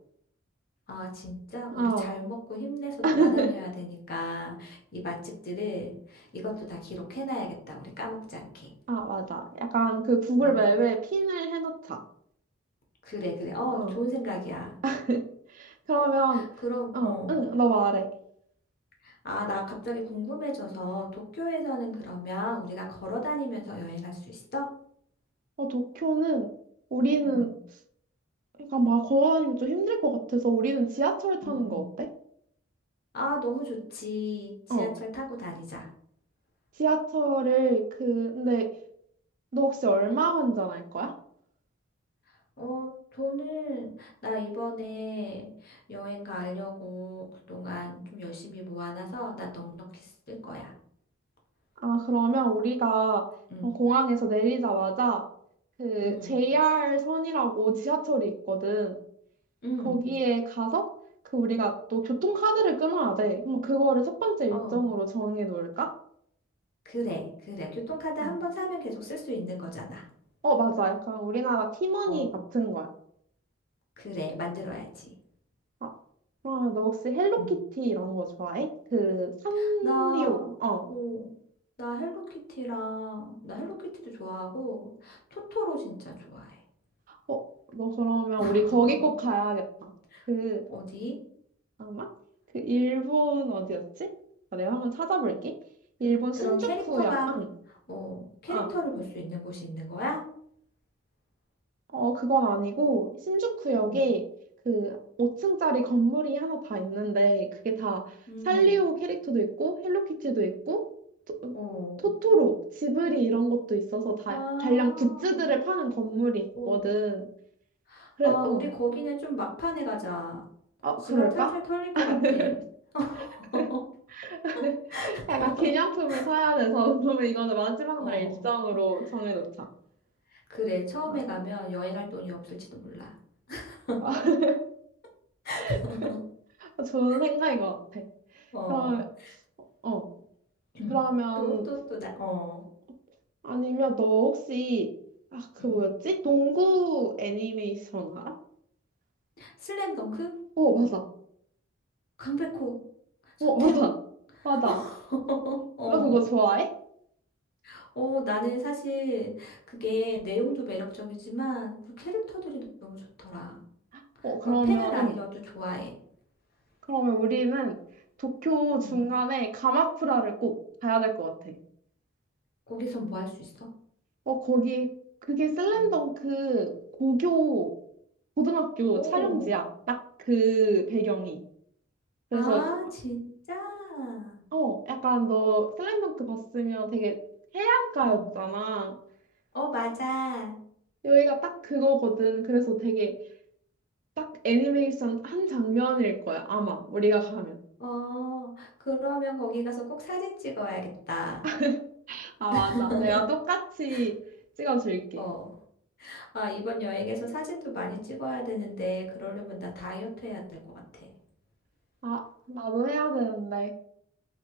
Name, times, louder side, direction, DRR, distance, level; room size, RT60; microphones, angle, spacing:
voice 1, 0.9-8.7 10.4-10.7 13.0-14.7 16.3-17.5 19.0-24.7 27.2-27.5 31.4-31.9 33.1-35.9 42.6-50.7 53.5-53.8 56.0-56.4 59.6-60.1 64.5-64.8 66.9-70.0 72.1-72.3 74.0-75.1 77.4-77.5 79.6-80.5 80.9-81.3 81.8-83.7 84.0-86.6 88.4-89.1 90.1-90.3 90.7-91.2 95.3-95.4 96.3-97.3 97.9-100.2 103.7-104.0 108.3-108.8 111.5-112.1 114.3-115.5 116.5-116.9 117.9-120.4 121.0-122.5 122.9-123.8 124.9-125.7 126.1-126.2 128.0-128.4 130.3-133.1 133.5-134.1 135.4-136.2 138.5-139.3 140.7-140.9 141.4-142.7 145.6-145.9 149.4-150.3 152.2-152.8 153.4-153.9 154.4-156.3 157.6-163.6 164.2-165.9 168.8-169.1 172.7-173.7 175.7-175.9 178.9-179.6 182.3-183.2 183.5-184.4 188.0-188.3 189.5-190.5 197.8-201.5 202.5-203.2 203.9-204.1 205.2-205.5 206.0-211.1, equal, 50° left, 1 dB, 0.8 m, -34 dB
voice 2, 1.7-2.1 3.0-3.5 8.9-12.0 13.7-14.0 14.8-15.2 15.6-16.5 16.9-18.1 25.6-26.5 26.9-27.5 28.6-32.1 34.7-34.9 36.8-38.7 39.5-41.1 51.8-53.3 53.6-55.2 55.8-59.0 59.8-60.9 61.3-65.9 68.2-68.4 70.4-72.9 75.8-75.9 76.4-80.9 87.3-87.4 87.7-89.9 90.3-90.6 91.8-92.1 92.5-94.1 94.5-95.5 96.0-96.6 96.9-97.5 98.5-98.7 101.9-104.2 104.7-108.0 108.5-110.8 111.3-111.5 112.0-117.3 118.2-118.7 120.8-121.5 122.0-122.5 123.5-123.6 124.2-129.7 131.1-131.2 134.0-134.6 135.5-136.1 136.8-138.0 138.7-139.1 139.8-140.1 140.9-141.6 143.4-144.9 145.3-148.3 150.6-151.0 153.4-153.9 154.4-154.8 155.9-156.7 163.9-165.1 166.9-167.8 168.2-170.6 170.8-171.6 174.3-174.9 175.3-176.7 177.0-177.7 178.4-180.0 180.3-181.4 182.3-182.6 184.5-187.2 187.5-188.9 191.0-193.1 194.2-197.6 201.4-201.8 202.1-204.2 204.6-205.3 212.0-213.7, right 3 dB, 45° right, 6 dB, 0.3 m, -26 dB
2.8 x 2.6 x 2.9 m, 0.64 s
head